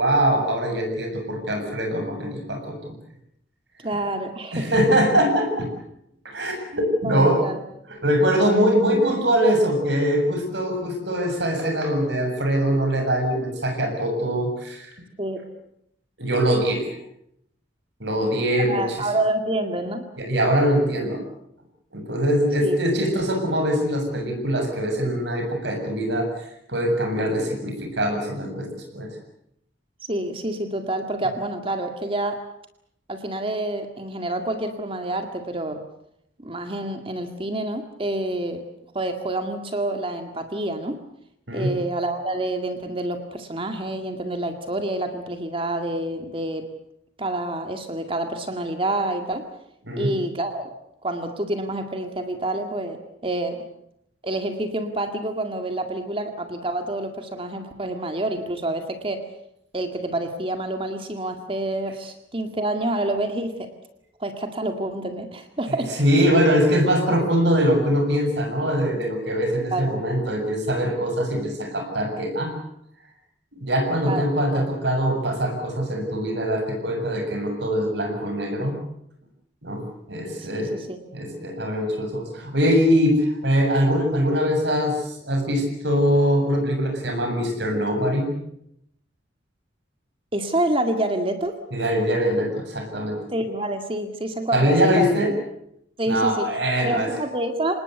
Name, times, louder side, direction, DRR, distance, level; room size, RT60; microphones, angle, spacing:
voice 1, 0.0-2.8 4.5-5.7 6.2-7.4 7.9-14.9 16.2-16.9 18.0-18.8 20.2-21.2 21.9-26.3 26.7-29.1 41.5-41.7 49.9-50.1 66.0-72.5 73.5-78.7 79.6-79.8 80.1-80.7 81.1-88.3 91.7-93.2 94.5-95.3 96.1-97.1, equal, 65° right, 3 dB, 7.6 m, -22 dB
voice 2, 3.8-4.7 7.0-7.6 15.2-15.4 18.6-20.1 22.6-22.8 30.1-32.4 33.1-35.8 36.4-38.6 38.9-41.0 41.5-46.7 47.2-49.5 50.0-50.7 51.0-53.6 54.2-59.3 59.7-63.7 64.2-65.9 69.7-69.9 74.1-74.3 80.4-81.0 90.3-91.6 93.3-95.2 96.0-96.5 96.8-97.8, right 1 dB, 30° right, 6 dB, 2.0 m, -27 dB
26.0 x 20.0 x 8.2 m, 0.75 s
head